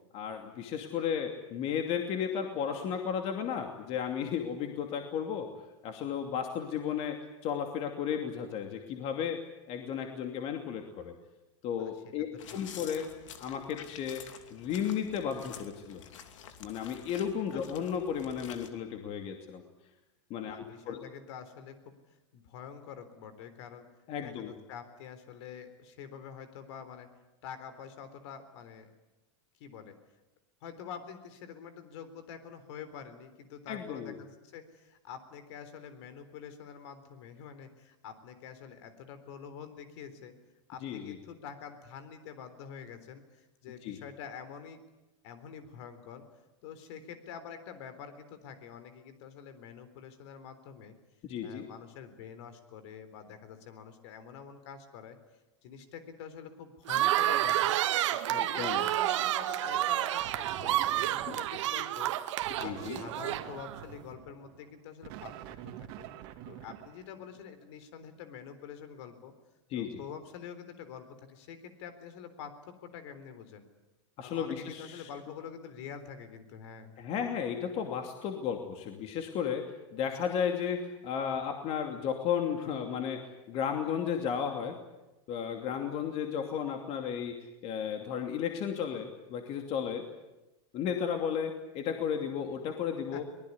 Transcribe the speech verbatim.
আর বিশেষ করে মেয়েদেরকে নিয়ে তো আর পড়াশোনা করা যাবে না যে আমি অভিজ্ঞতা করব। আসলেও বাস্তব জীবনে চলাফেরা করেই বোঝা যায় যে কিভাবে একজন একজনকে ম্যানিপুলেট করে। তো না সেটা তো এরকম ঠিক। করে আমাকে সে ঋণ নিতে বাধ্য করেছিল। মানে আমি এরকম আচ্ছা। জঘন্য পরিমাণে ম্যানিপুলেটিভ হয়ে গিয়েছিলাম। মানে না আমি পরে বিষয়টা কিন্তু আসলে খুব ভয়ংকর বটে। কারণ দেখা একদম। যাচ্ছে আপনি আসলে সেভাবে হয়তোবা মানে টাকা-পয়সা অতটা মানে কি বলে? হয়তোবা আপনি তি সেরকম একটা যোগ্যতা এখনো হয়ে পারেননি। কিন্তু তারপরেও দেখা একদম। যাচ্ছে আপনাকে আসলে ম্যানিপুলেশন এর মাধ্যমে মানে আপনাকে আসলে এতটা প্রলোভন দেখিয়েছে, জি, আপনি জি, কিন্তু টাকার ধার নিতে বাধ্য হয়ে গেছেন। যে জি। বিষয়টা এমনই, এমনই ভয়ংকর। তো সেক্ষেত্রে আবার একটা ব্যাপার কিন্তু থাকে। অনেকে কিন্তু আসলে ম্যানিপুলেশন এর মাধ্যমে জি, অ্যা জি। মানুষের ব্রেইন ওয়াশ করে বা দেখা যাচ্ছে মানুষকে এমন, এমন কাজ করায়, জিনিসটা কিন্তু আসলে খুব ভয়ংকরও বটে। তো একদম। এই জিনিসটা কিন্তু আরেকটা আরেকটা জিনিস কিন্তু আপনি বললেন জি, জি। ধারালো প্রভাবশালী গল্পের মধ্যে কিন্তু আসলে পার্থক্য থাকে। তো আপনি যেটা বলেছেন এটা নিঃসন্দেহে একটা ম্যানিপুলেশন গল্প। জি, তো জি। প্রভাবশালীও কিন্তু একটা গল্প থাকে। সেক্ষেত্রে আপনি আসলে পার্থক্যটা কেমনে বুঝেন? কারণ আসলে অনেকে বিশেষ কিন্তু আসলে গল্পগুলো কিন্তু রিয়াল থাকে কিন্তু হ্যাঁ। হ্যাঁ, হ্যাঁ, এটা তো বাস্তব গল্প। সে বিশেষ করে দেখা যায় যে আ আপনার যখন আ মানে গ্রামগঞ্জে যাওয়া হয়, আ গ্রামগঞ্জে যখন আপনার এই অ্যা ধরেন ইলেকশন চলে বা কিছু চলে, নেতারা বলে, "এটা করে দিব, ওটা করে দিব।"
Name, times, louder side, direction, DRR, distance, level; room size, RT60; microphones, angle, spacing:
voice 1, 0.1-5.5 5.8-9.4 9.7-11.1 11.6-13.1 13.4-16.0 16.6-19.6 20.3-21.0 24.1-24.5 33.7-34.1 40.8-41.2 43.8-44.0 51.2-51.7 58.3-58.8 62.6-63.0 69.7-70.0 74.2-75.1 77.0-79.6 79.9-84.8 85.3-90.0 90.7-93.2, left 8 dB, 40° left, 4 dB, 2.7 m, -34 dB
voice 2, 11.8-12.6 17.5-17.6 20.5-21.9 22.3-23.8 24.2-27.1 27.4-28.9 29.6-29.9 30.6-40.3 40.7-44.8 45.2-46.2 46.6-51.0 51.4-55.2 55.6-57.8 58.1-62.1 62.6-65.3 65.8-66.1 66.5-69.3 69.7-73.6 74.2-76.9 93.1-93.2, left 7 dB, 60° left, 11 dB, 3.9 m, -46 dB
sound 1, 12.4-18.7, left 8 dB, 85° left, 2.8 m, -49 dB
sound 2, 56.9-63.8, right 14 dB, 75° right, 1.7 m, -29 dB
sound 3, 60.2-61.8 62.4-67.5, right 12 dB, 55° right, 2.4 m, -46 dB
24.0 x 20.5 x 9.7 m, 1.0 s
supercardioid pair, 145°, 16 cm